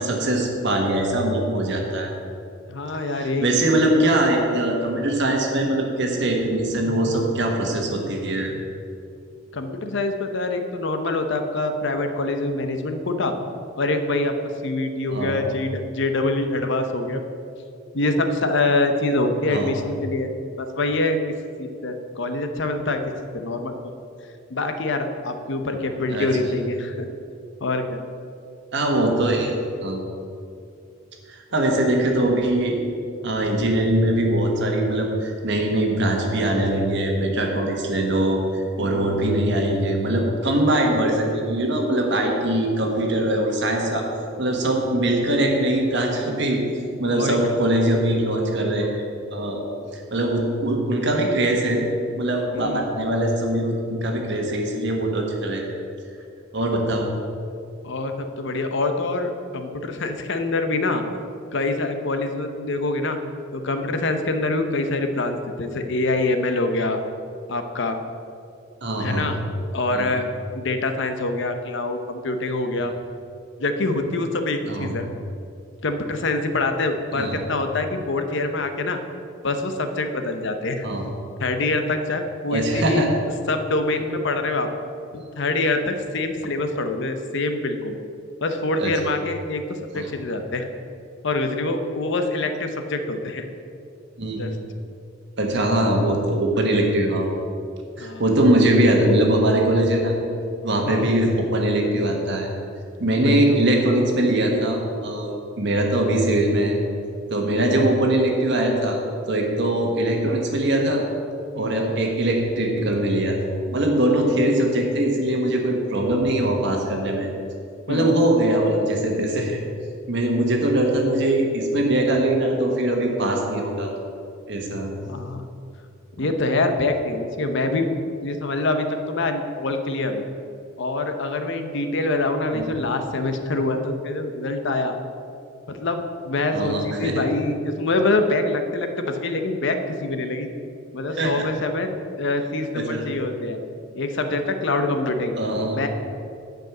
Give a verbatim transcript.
Success पा लिया ऐसा हो हो जाता है। हाँ यार यही वैसे मतलब क्या है कंप्यूटर साइंस में मतलब कैसे एडमिशन वो सब क्या प्रोसेस होती है? कंप्यूटर साइंस में तो यार एक तो नॉर्मल होता है आपका प्राइवेट कॉलेज में मैनेजमेंट कोटा, और एक भाई आपका सीवीटी हो गया, हाँ जे जे डबल ई एडवांस हो गया। ये सब चीज़ होती है एडमिशन के हाँ लिए। बस वही है, किसी चीज़ से कॉलेज अच्छा मिलता है, किसी से नॉर्मल। बाकी यार आपके ऊपर कैपेबिलिटी होनी अच्छा। चाहिए। और क्या। हाँ वो तो है। हाँ हाँ, वैसे देखे तो अभी इंजीनियरिंग में भी बहुत सारी मतलब नई नई ब्रांच भी आने लगी है, मेट्रोटॉनिक्स ले लो और और भी नहीं आई है, मतलब कंबाइंड वर्जन यू नो मतलब आईटी कंप्यूटर और साइंस का मतलब सब मिलकर एक नई ब्रांच अभी मतलब और क्या। सब कॉलेज अभी लॉन्च कर रहे हैं। अ, मतलब उ- उनका भी क्रेज है, मतलब हम्म। आने वाले समय में उनका भी क्रेज है इसलिए वो लॉन्च कर रहे हैं। और बताओ। और सब तो बढ़िया। और तो और कंप्यूटर साइंस के अंदर भी ना कई सारे कॉलेज में देखोगे ना, तो कंप्यूटर साइंस के अंदर भी कई सारे ब्रांच देते हैं, जैसे ए आई एम एल हो गया आपका, हाँ है ना, हाँ और हाँ डेटा साइंस हो गया, क्लाउड कंप्यूटिंग हो गया। जबकि होती वो सब एक ही चीज है, हाँ कंप्यूटर साइंस ही पढ़ाते हैं। पर कितना हाँ होता है कि फोर्थ ईयर में आके ना बस वो सब्जेक्ट बदल जाते हैं। हाँ। थर्ड ईयर तक चाहे पूरी अच्छा। भी सब डोमेन में पढ़ रहे हो आप, तो थर्ड ईयर तक सेम सिलेबस पढ़ोगे, सेम बिल्कुल। बस फोर्थ ईयर में अच्छा। आके एक तो सब्जेक्ट हाँ। चेंज हो जाते हैं, और दूसरी वो वो बस इलेक्टिव सब्जेक्ट होते हैं जस्ट। हम्म। अच्छा हाँ, वो तो ओपन इलेक्टिव हाँ। वो हाँ। तो मुझे भी आता है, मतलब हमारे कॉलेज है ना, वहाँ पे भी हाँ ओपन इलेक्टिव आता है। मैंने वही तो। इलेक्ट्रॉनिक्स में लिया था। अ, मेरा तो अभी सिविल में है। तो मेरा जब ओपन इलेक्टिव आया था तो एक तो इलेक्ट्रॉनिक्स में लिया था और हम्म। एक इलेक्ट्रिकल में लिया था, मतलब दोनों थियरी सब्जेक्ट थे इसलिए मुझे कोई प्रॉब्लम नहीं हुआ पास करने में। मतलब हम्म। हो गया मतलब जैसे तैसे। मैं मुझे तो डर था मुझे इसमें बैक आ गई ना तो फिर अभी पास नहीं होगा ऐसा। हाँ ये तो है यार, बैक नहीं होनी चाहिए। मैं भी ये समझ लो अभी तक तो मैं ऑल क्लियर हूँ। और अगर मैं डिटेल बताऊँ ना, अभी जो लास्ट सेमेस्टर हुआ तो उसका जो रिजल्ट आया, मतलब मैं हाँ सोची थी भाई इसमें मतलब बैग लगते लगते बच गई, लेकिन बैग किसी भी नहीं लगी। मतलब सौ में से हमें तीस नंबर अच्छा चाहिए होते हैं। एक सब्जेक्ट था क्लाउड कंप्यूटिंग। मैं हाँ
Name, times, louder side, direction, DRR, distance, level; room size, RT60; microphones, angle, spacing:
voice 1, 0.0-2.1 3.1-8.5 15.1-15.4 19.5-19.7 26.1-26.3 28.7-30.0 31.3-32.8 33.2-44.1 44.4-46.6 47.0-49.0 49.3-49.6 49.9-51.9 52.1-55.6 56.5-57.1 68.8-69.2 69.9-70.1 74.7-74.9 77.1-77.4 80.8-81.0 82.5-83.1 88.8-88.9 89.9-90.1 94.2-94.4 95.4-97.3 98.0-100.2 100.6-102.5 103.0-106.8 107.3-109.0 109.3-111.0 111.5-113.4 113.7-117.3 117.9-119.6 120.1-123.9 124.5-124.9 132.5-132.7 136.5-137.3 141.2-141.4 142.7-143.0 145.4-145.8, right 1 dB, 65° right, 1 dB, 1.5 m, -22 dB
voice 2, 2.7-3.9 9.5-13.3 13.8-14.4 14.6-17.2 17.9-20.3 20.6-21.2 21.6-23.0 23.3-23.9 24.5-27.1 27.6-28.0 38.8-39.1 47.1-47.6 52.6-52.9 57.8-61.0 61.5-63.2 63.5-67.0 67.5-68.0 69.0-69.4 69.7-70.3 70.5-72.9 73.6-75.1 75.8-79.0 79.4-80.9 81.4-83.1 83.5-84.7 85.1-88.0 88.4-90.7 91.2-93.4 94.4-94.5 98.0-98.2 100.8-101.1 103.1-103.6 111.5-111.8 117.9-118.2 125.0-125.5 126.2-127.9 128.2-130.2 130.8-134.9 135.7-140.5 140.9-141.9 142.2-143.6 143.9-145.3 145.8-145.9, left 2 dB, 65° left, 7 dB, 0.8 m, -25 dB
9.1 x 5.2 x 7.2 m, 2.5 s
head